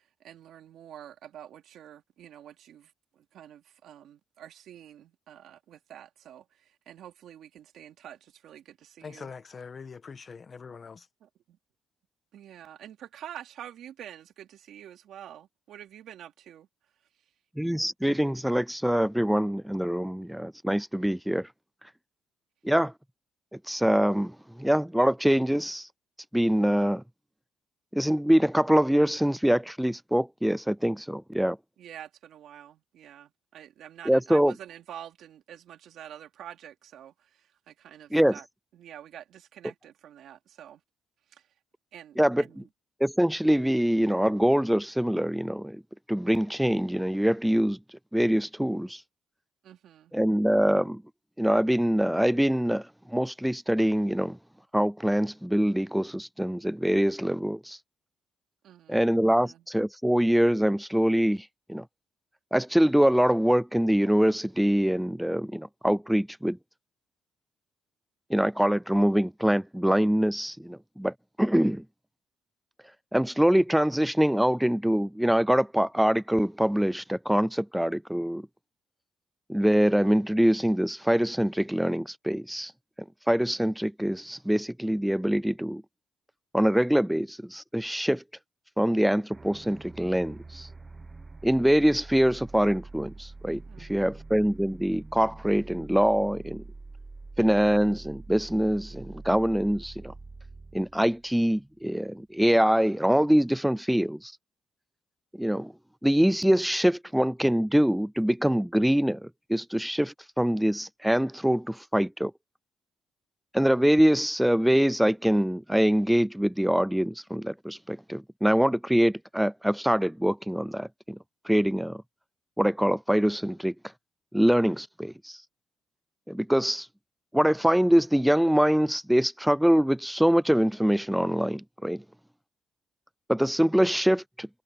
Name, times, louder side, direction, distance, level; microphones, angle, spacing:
voice 1, 0.2-9.3 11.2-11.6 12.3-16.7 31.8-38.5 38.7-40.8 41.3-41.5 41.9-42.7 49.6-50.1 58.6-59.7 93.7-94.2, right 10 dB, 75° right, 2.9 m, -47 dB
voice 2, 9.0-11.1, left 5 dB, 40° left, 1.5 m, -43 dB
voice 3, 17.6-21.5 22.6-22.9 23.7-25.9 26.3-27.0 27.9-31.6 34.1-34.5 38.1-38.3 42.2-42.4 43.0-45.8 46.1-47.8 48.1-49.0 50.1-51.0 51.4-52.8 53.1-54.4 54.7-57.8 58.9-61.8 62.5-66.6 68.3-71.8 73.1-78.4 79.5-82.7 83.3-85.8 86.5-88.2 88.8-90.7 91.4-96.6 97.4-100.1 100.7-104.3 105.4-105.7 106.0-109.2 109.5-112.3 113.5-121.2 121.5-122.0 122.6-123.7 124.3-125.4 126.3-126.9 127.3-132.0 133.3-134.5, equal, 5° right, 0.4 m, -24 dB
sound 1, 89.3-102.0, right 3 dB, 25° right, 0.9 m, -45 dB
cardioid pair, 90°, 0 cm